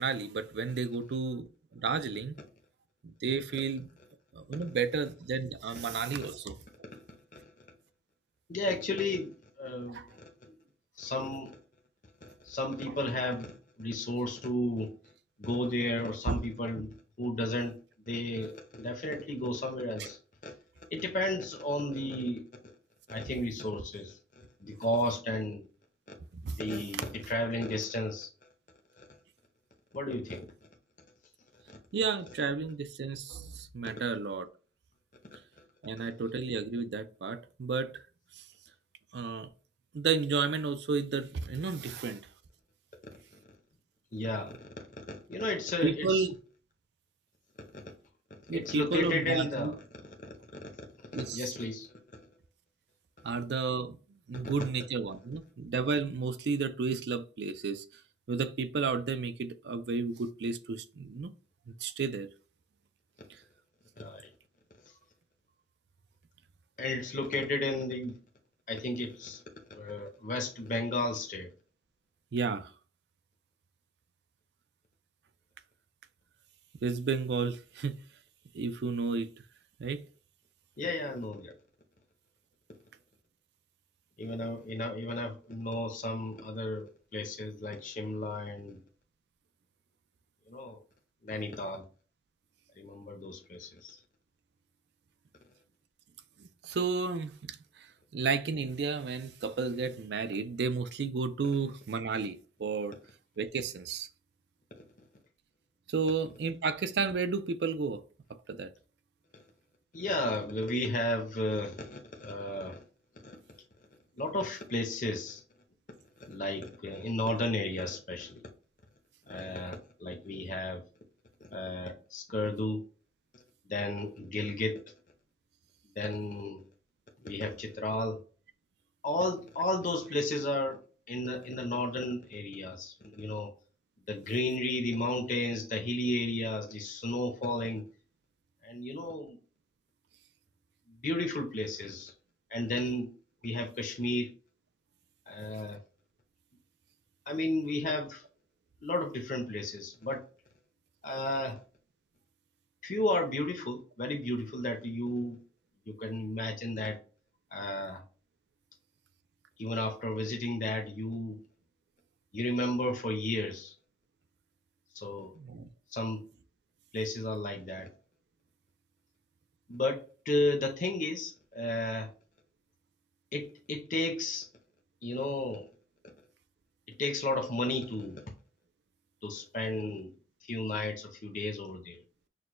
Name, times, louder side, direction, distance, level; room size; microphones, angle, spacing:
voice 1, 0.0-2.4 3.0-3.9 4.3-6.6 9.9-10.1 16.3-16.4 26.4-26.6 26.9-27.0 31.9-34.5 35.8-38.0 39.1-39.5 39.9-42.2 45.8-46.4 48.5-49.7 51.1-51.6 53.2-54.0 54.3-57.8 58.3-61.3 61.8-62.3 72.3-72.7 76.8-78.0 78.5-79.3 79.8-80.0 96.6-97.6 98.1-103.0 103.4-104.1 105.9-108.0 108.5-108.7 165.4-165.7, right 5 dB, 75° right, 0.4 m, -32 dB
voice 2, 8.5-10.5 11.0-11.6 12.2-14.9 15.4-17.8 18.1-20.2 20.4-20.5 20.9-22.5 23.1-24.2 24.6-25.7 26.4-28.3 29.0-29.1 29.9-30.4 33.8-33.9 36.0-36.1 44.1-44.5 45.1-46.3 47.7-47.8 48.5-49.7 51.1-52.2 54.4-54.6 64.0-64.3 66.8-68.2 68.7-69.4 69.7-71.5 80.8-81.5 84.2-88.8 90.5-90.8 91.2-91.8 92.8-94.0 109.9-112.8 113.2-113.3 114.1-115.4 116.3-118.4 119.3-120.8 121.4-122.8 123.7-124.8 126.0-126.6 127.2-128.2 129.0-130.8 131.1-133.5 134.1-137.8 138.6-139.4 140.9-142.1 142.5-143.1 143.4-144.3 145.3-145.8 147.3-148.2 148.8-150.2 151.0-151.6 152.8-155.4 155.9-157.0 157.5-158.0 159.6-161.4 162.3-163.7 164.9-165.3 165.9-166.2 166.9-167.9 169.7-172.1 173.3-174.5 175.0-175.7 177.0-178.2 179.2-180.1 180.4-182.0, left 1 dB, 45° left, 0.7 m, -33 dB
6.4 x 2.2 x 3.0 m
head